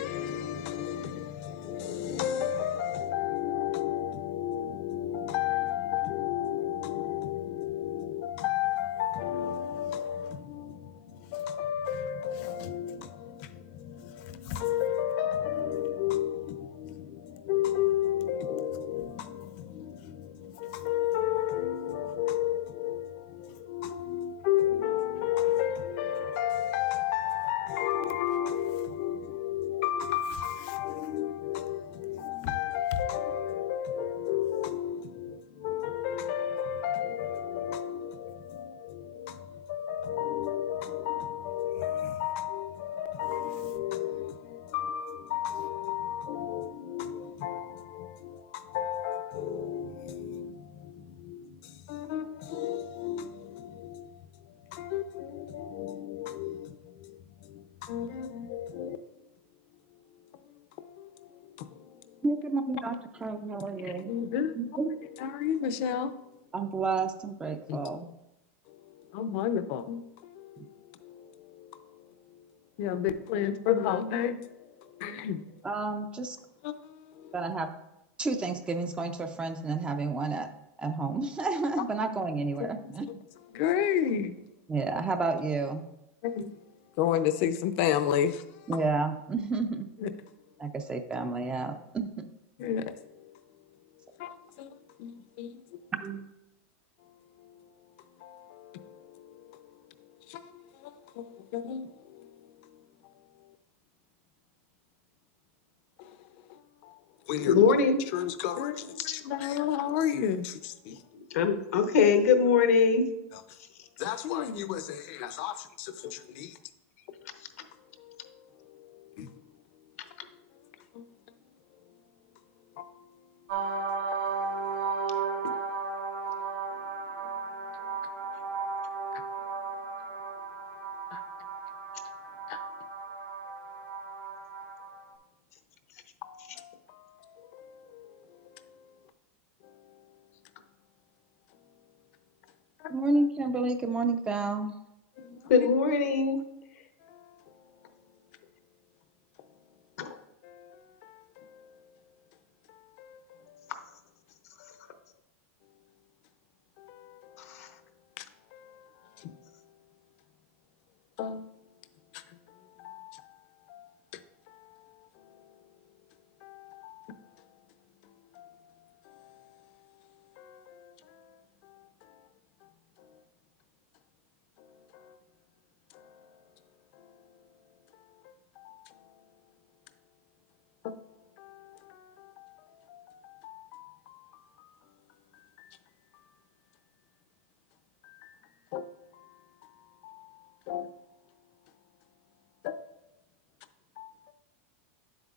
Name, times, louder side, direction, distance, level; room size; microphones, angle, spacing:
voice 1, 0.0-54.2 54.7-59.0 60.8-61.1 61.6-62.0 64.1-64.6 65.2-66.1 67.7-67.8 69.1-70.6 71.0-71.8 72.8-75.4 76.6-77.3 82.6-82.7 83.5-84.3 86.2-86.6 87.0-88.4 90.0-90.1 92.6-92.9 94.2-94.7 95.0-95.8 98.2-99.4 100.3-102.3 106.0-106.1 106.8-107.0 107.3-107.6 108.1-111.0 113.3-113.4 114.0-116.6 118.0-118.4 119.2-119.3 120.9-121.0 122.8-122.9 124.1-124.5 127.2-127.3 131.1-131.2 132.5-132.6 136.2-138.1 138.4-138.9 142.8-142.9 145.2-145.7 147.1-147.2 150.4-151.8 153.0-153.7 154.6-154.8 156.8-157.5 158.2-158.3 158.5-158.9 159.2-159.3 161.2-161.5 162.1-162.2 162.8-163.2 163.7-163.9 164.5-164.8 166.4-167.1 168.4-168.5 170.4-171.2 174.9-175.2 175.9-176.3 178.3-178.8 180.8-181.0 181.4-182.5 182.9-184.2 185.6-185.7 188.0-188.3 188.7-188.9 189.1-189.3 190.0-190.4 190.7-190.9 192.6-192.8 194.0-194.1, left 10 dB, 50° left, 0.5 m, -33 dB
voice 2, 62.2-64.1 64.5-64.9 66.5-68.1 75.6-76.4 77.3-77.7 78.2-80.5 80.8-83.2 84.7-85.9 88.7-89.9 90.6-92.3 96.0-96.3 142.9-144.7, right 3 dB, 15° right, 0.4 m, -30 dB
voice 3, 107.3-108.0 111.3-113.1 145.5-146.4 150.0-150.1, left 5 dB, 85° left, 0.9 m, -22 dB
sound 1, 123.5-135.1, right 4 dB, 85° right, 2.2 m, -35 dB
9.6 x 7.8 x 2.4 m
supercardioid pair, 155°, 8 cm